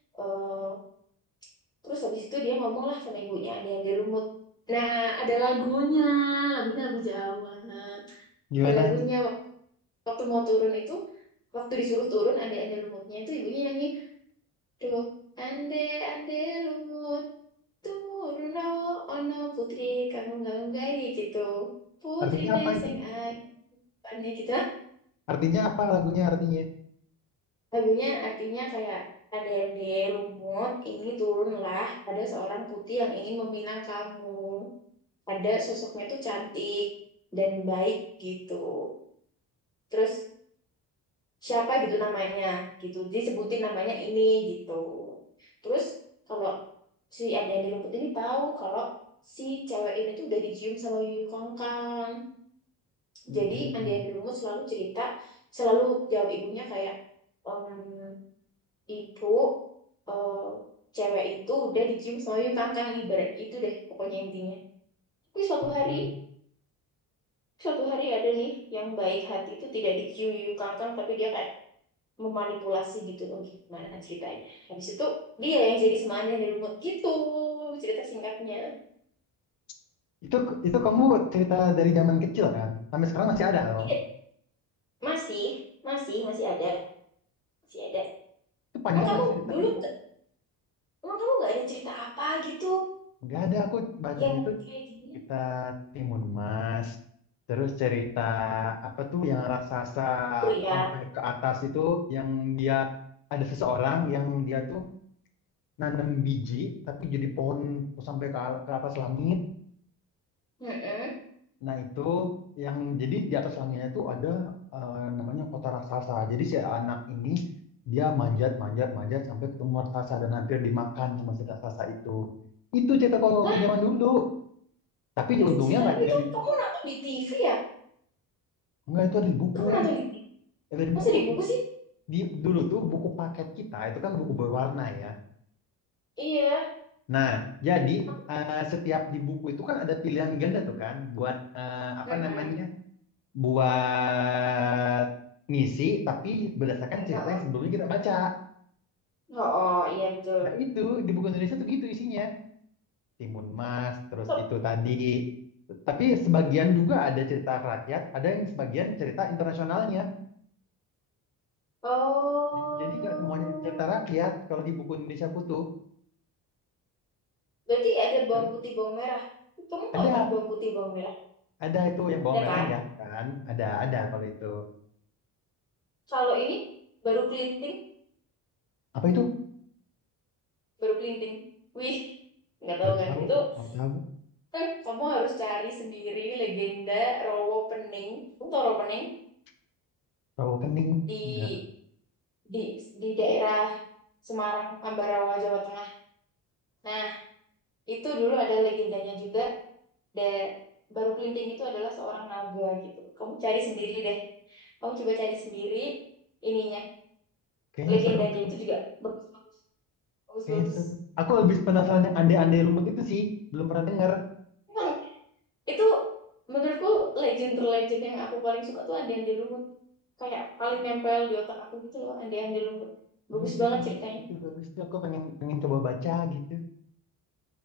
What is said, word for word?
Eee, terus habis itu dia ngomonglah sama ibunya, ada yang dirumut. Nah, ada lagunya, lagunya lagu Jawa. Ada Gimana? lagunya waktu mau turun itu, waktu disuruh turun ande-ande lumutnya itu ibunya nyanyi, "Duh, ande-ande lumut, turun ono putri kang ngganggai," gitu. Artinya "Putrine apa itu? sing ayu," bukannya gitu. Hah? Artinya apa lagunya artinya? Lagunya artinya kayak ande-ande lumut, ini turunlah ada seorang putri yang ingin meminang kamu. Ada sosoknya tuh cantik dan baik gitu. Terus siapa gitu namanya gitu disebutin namanya ini gitu. Terus kalau si adik-adik rumput ini tahu kalau si cewek ini tuh udah dicium sama Yuyu Kangkang. Jadi Hmm. adik-adik rumput selalu cerita, selalu jawab ibunya kayak, "Em, ibu, eh, cewek itu udah dicium sama Yuyu Kangkang," ibarat gitu deh pokoknya intinya. Tapi suatu hari Hmm. suatu hari ada nih yang baik hati itu tidak dicium Yuyu Kangkang, tapi dia kayak memanipulasi gitu loh gimana ceritanya. Habis itu dia yang jadi semaan yang dirumut gitu cerita singkatnya. Itu itu kamu cerita dari zaman kecil kan? Sampai sekarang masih ada loh. Iya, masih, masih, masih ada, masih ada. Itu Emang panjang kamu nggak cerita dulu, itu? nggak- emang kamu nggak ada cerita apa gitu Nggak ada, aku bacanya yang tuh kayak gini? cerita Timun Mas. Terus cerita apa tuh yang raksasa Oh iya, sampai ke atas itu yang dia ada seseorang yang dia tuh nanam biji tapi jadi pohon sampai ke, al- ke atas langit. mm-mm. Nah itu yang jadi di atas langitnya itu ada eh, namanya kota raksasa. Jadi si anak ini dia manjat manjat manjat sampai ketemu raksasa dan hampir dimakan sama si raksasa itu. Itu cerita kalau waktu Hah, zaman dulu. Tapi untungnya nggak serius itu jadi, kamu nonton di T V ya? nggak itu ada di buku. Kamu nonton di T V? Ada di Masa buku. di buku sih? Di dulu tuh buku paket kita itu kan buku berwarna ya. Iya. Nah, jadi eh, setiap di buku itu kan ada pilihan ganda tuh kan buat eh, apa Mm-mm. namanya? Buat ngisi tapi berdasarkan cerita yang Oh, sebelumnya kita baca. oh, oh, iya betul. Nah, itu di buku Indonesia tuh gitu isinya. Timun Mas, terus So, itu tadi. Tapi sebagian juga ada cerita rakyat, ada yang sebagian cerita internasionalnya. Jadi nggak semuanya oh, cerita rakyat kalau di buku Indonesia Kutu. berarti ada bawang Gitu. putih bawang merah. Kamu tahu kan Ada, bawang putih bawang merah? ada itu yang bawang Ada kan? merahnya kan. Ada, ada kalau itu. Kalau ini baru kelinting, Apa itu? baru kelinting. Wih, nggak tahu Nggak kan? tahu, Itu nggak tahu. kan kamu harus cari sendiri legenda Rowo Pening. Kamu tahu Rowo Pening? Tahu kening? Enggak. Di di di daerah Semarang, Ambarawa, Jawa Tengah. Nah, itu dulu ada legendanya juga. Dan baru kelinting itu adalah seorang naga gitu. Kamu cari sendiri deh. Kamu coba cari sendiri ininya. Kayaknya seru Legendanya tuh. itu juga bagus-bagus. Kayaknya Bagus-bagus. seru. Aku lebih penasaran yang ande-ande rumput itu sih. Belum pernah dengar. Emang itu menurutku legend legend yang aku paling suka tuh Andi-Andi Lumut. Kayak paling nempel di otak aku gitu loh, Andi-Andi Lumut. Iya Bagus itu banget bagus. ceritanya. Itu bagus tuh. Aku pengen pengen coba baca gitu.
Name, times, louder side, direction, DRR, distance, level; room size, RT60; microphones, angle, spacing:
voice 1, 0.2-0.8 1.8-4.2 4.7-8.2 8.7-9.3 10.1-11.0 11.5-14.0 14.8-15.1 15.4-17.2 17.8-21.7 22.0-23.4 24.0-24.7 27.7-29.0 29.3-34.7 35.3-36.9 37.3-38.9 39.9-40.2 41.4-45.9 46.3-46.6 47.1-48.9 49.4-52.2 53.3-56.9 57.4-58.1 58.9-59.5 60.1-60.6 60.9-64.6 65.3-66.1 67.6-71.5 72.2-78.7 83.9-84.0 85.0-86.8 87.7-88.1 88.9-89.9 91.0-92.9 94.2-94.4 94.7-95.2 100.4-100.9 110.6-111.1 123.4-123.6 125.8-127.6 129.6-130.0 131.0-131.6 136.2-136.7 142.1-142.5 146.9-147.4 149.3-150.5 154.3-154.4 161.8-164.0 167.7-169.3 169.7-171.1 172.3-172.7 176.1-176.6 177.0-177.8 180.8-181.4 181.7-182.1 182.6-183.5 184.5-189.1 191.1-191.6 192.5-193.8 194.3-195.9 196.8-197.2 197.9-199.5 200.1-200.5 200.9-204.2 204.5-205.9 206.4-206.8 207.9-209.1 210.3-210.7 214.7-215.1 215.7-216.0 216.5-219.6 220.2-222.9 223.3-224.2, equal, 10° left, -4 dB, 0.5 m, -29 dB
voice 2, 8.5-8.9 22.2-23.0 25.3-26.7 53.3-53.9 65.9-66.1 80.2-83.9 88.8-89.7 93.2-94.4 95.3-97.0 97.5-102.9 103.3-104.9 105.8-109.4 111.6-117.4 117.9-122.3 122.7-124.3 125.2-126.3 128.9-129.9 130.7-131.2 132.1-135.1 137.1-142.7 143.3-145.1 145.5-148.4 150.4-152.4 153.2-155.2 155.9-160.1 162.8-165.7 168.3-168.5 169.9-170.3 171.6-174.6 178.9-179.3 182.8-183.3 183.7-184.0 190.4-191.5 207.8-208.5 210.5-210.9 211.2-214.2 223.3-223.9 224.3-226.6, left 7 dB, 75° left, 5 dB, 0.6 m, -28 dB
2.9 x 2.6 x 2.9 m, 0.63 s
cardioid pair, 170°, 37 cm